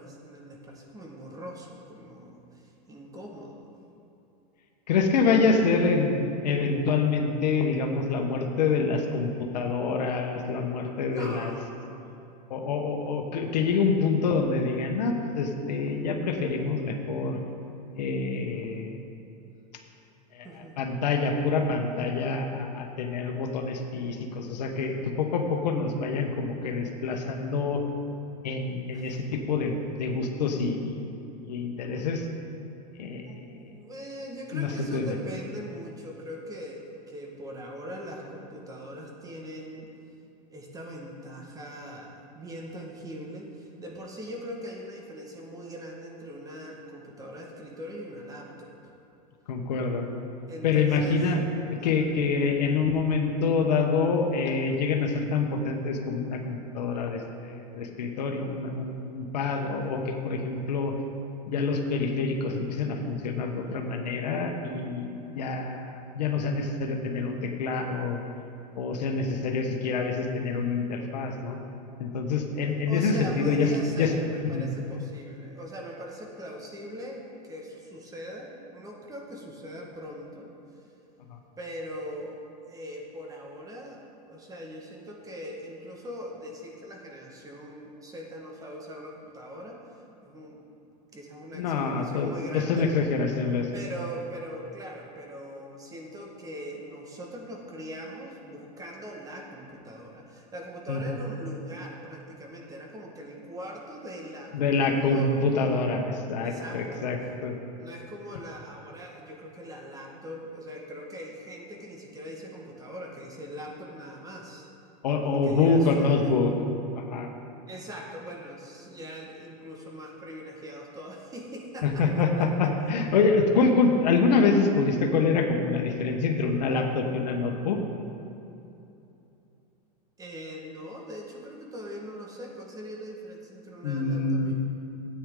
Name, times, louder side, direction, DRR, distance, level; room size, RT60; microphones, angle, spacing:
voice 1, 0.0-2.6 2.9-3.6 11.1-12.0 20.4-20.8 28.9-29.1 33.2-39.9 40.5-48.9 50.5-51.2 51.8-52.1 72.9-80.5 81.6-84.0 84.3-89.8 90.2-92.9 93.7-105.4 106.4-107.1 107.8-114.7 115.4-116.3 117.7-122.7 123.0-123.1 130.2-134.5, equal, 15° right, 0 dB, 1.6 m, -41 dB
voice 2, 4.9-11.5 12.5-17.4 17.9-19.0 20.3-27.8 28.4-31.2 31.5-32.3 33.0-33.3 34.5-35.1 49.5-50.1 50.6-51.4 51.7-60.9 61.5-68.2 68.8-71.6 72.0-74.1 74.5-74.7 91.5-93.7 100.9-101.2 104.5-107.6 115.0-116.5 116.9-117.3 121.8-127.8 133.8-134.5, left 4 dB, 80° left, 3 dB, 1.2 m, -26 dB
13.0 x 8.8 x 3.8 m, 2.8 s
hypercardioid pair, 120°, 21 cm